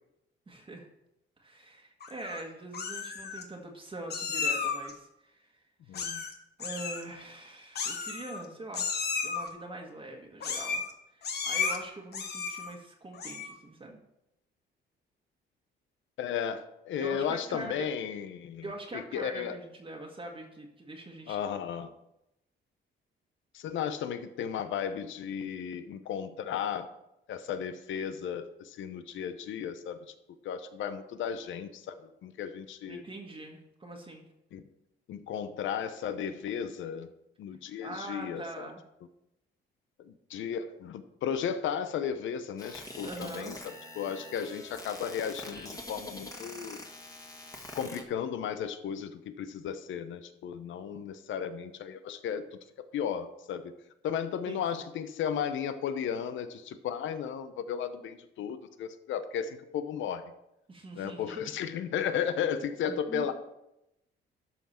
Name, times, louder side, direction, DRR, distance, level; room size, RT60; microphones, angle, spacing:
voice 1, 0.5-0.9 1.4-5.5 6.6-10.8 11.1-14.0 17.0-17.9 18.6-21.4 32.9-34.2 37.8-38.8 43.0-43.6 54.5-54.6 60.7-61.5 63.1-63.3, right 2 dB, 25° right, 1 dB, 1.6 m, -43 dB
Meow, 2.0-2.4 2.7-3.4 4.1-4.9 5.9-6.3 6.6-7.0 7.8-8.5 8.7-9.5 10.4-10.9 11.2-11.8 12.1-12.7 13.1-13.6, left 5 dB, 55° left, 1.4 m, -33 dB
voice 2, 5.9-6.2 16.2-18.6 18.9-19.6 21.3-21.9 23.5-26.9 27.3-30.0 30.4-33.0 34.5-34.6 35.1-37.1 37.4-38.7 40.0-46.8 47.7-52.4 52.9-53.7 54.0-60.2 61.0-63.3, left 8 dB, 80° left, 11 dB, 0.8 m, -34 dB
sound 1, 42.6-48.0, left 2 dB, 15° left, 1.7 m, -45 dB
12.5 x 5.8 x 4.4 m, 0.86 s
cardioid pair, 90°, 20 cm